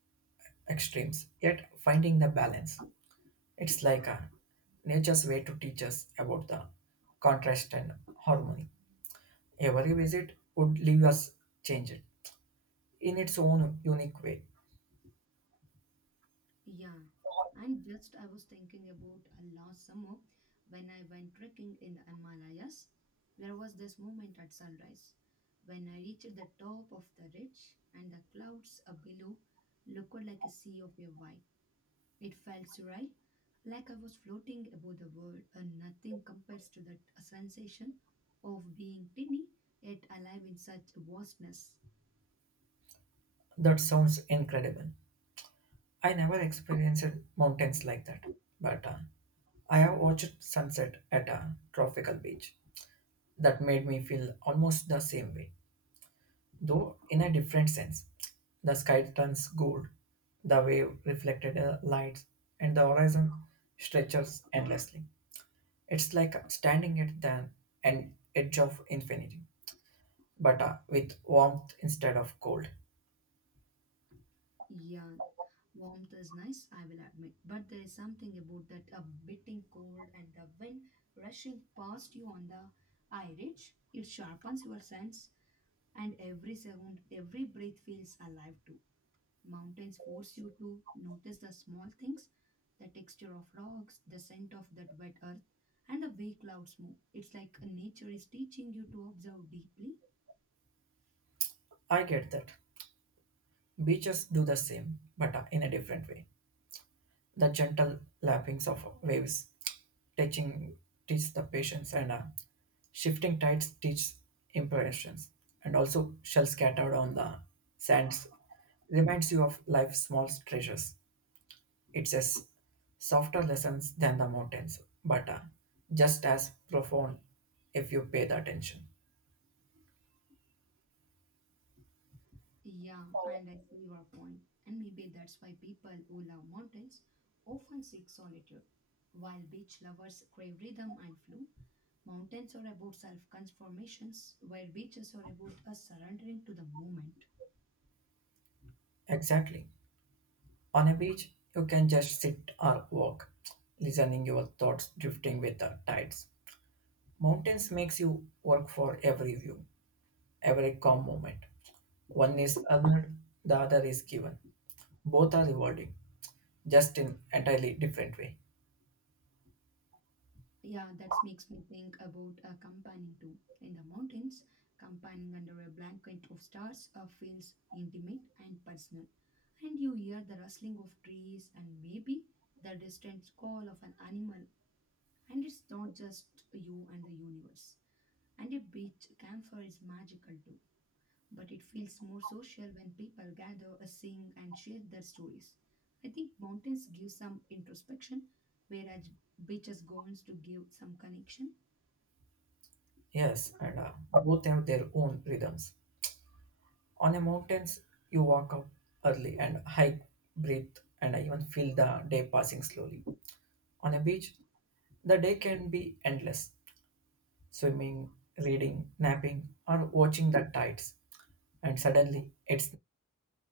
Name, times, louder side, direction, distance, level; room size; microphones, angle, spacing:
voice 1, 0.7-2.9 3.6-4.3 4.8-6.7 7.2-8.7 9.6-11.3 11.6-12.0 13.0-14.4 17.2-17.5 43.6-44.9 46.0-48.3 48.6-49.1 49.7-52.5 53.4-55.4 56.6-58.0 58.6-59.9 60.4-62.2 62.6-63.5 63.8-65.1 65.9-67.5 67.8-69.4 70.4-72.7 90.0-90.2 101.4-101.5 101.9-102.4 103.8-106.2 107.4-109.8 110.2-110.7 111.1-112.3 112.9-114.1 114.5-115.2 115.6-117.4 117.8-118.3 118.9-120.9 121.9-122.4 123.0-124.8 125.0-125.5 125.9-127.2 127.7-128.8 133.1-133.4 149.1-149.7 150.7-151.3 151.5-153.2 153.4-153.5 153.8-156.2 157.2-159.6 160.4-161.4 162.1-164.4 165.0-165.9 166.6-168.3 171.1-171.2 192.2-192.3 203.1-205.7 206.0-206.1 207.0-207.8 208.1-208.7 209.0-210.0 210.4-210.7 211.0-213.1 213.8-214.3 215.0-216.5 217.5-218.1 218.4-220.9 221.6-222.8, right 3 dB, 60° right, 0.5 m, -30 dB
voice 2, 16.7-17.1 17.5-20.3 20.7-22.8 23.4-25.1 25.6-29.4 29.9-31.4 32.2-33.1 33.6-38.0 38.4-39.5 39.8-41.7 69.2-69.3 74.1-74.2 74.7-75.2 75.5-82.7 83.1-85.3 85.9-88.8 89.4-92.3 92.8-95.4 95.8-100.0 132.6-137.0 137.5-138.6 139.1-141.5 142.0-147.3 148.6-148.7 162.1-162.2 170.6-179.1 179.6-182.3 182.6-184.5 185.3-186.3 186.5-187.7 188.4-190.6 191.3-195.5 196.0-198.3 198.7-201.5 203.7-203.8 213.9-214.0, right 1 dB, 35° right, 1.0 m, -48 dB
2.4 x 2.2 x 2.3 m
head